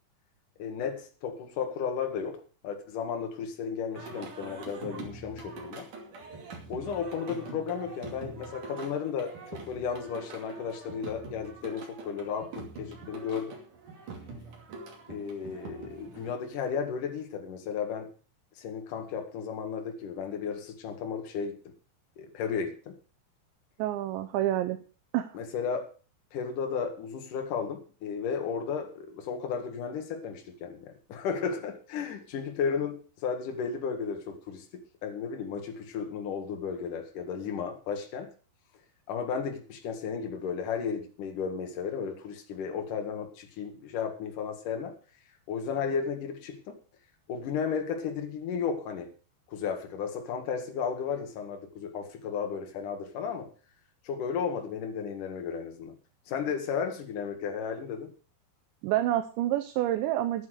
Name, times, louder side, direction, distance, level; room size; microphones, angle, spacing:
voice 1, 0.6-5.9 6.7-13.5 15.1-18.1 18.6-21.6 22.2-22.9 25.3-25.9 26.3-38.3 39.1-45.0 45.5-46.8 47.3-49.1 49.5-53.5 54.0-55.9 56.3-58.1, left 6 dB, 55° left, 3.0 m, -34 dB
Singing, 4.0-16.3, right 3 dB, 50° right, 3.9 m, -44 dB
voice 2, 23.8-24.8 25.1-25.3 58.8-60.5, right 13 dB, 85° right, 3.1 m, -28 dB
11.0 x 9.9 x 6.6 m
omnidirectional pair, 5.0 m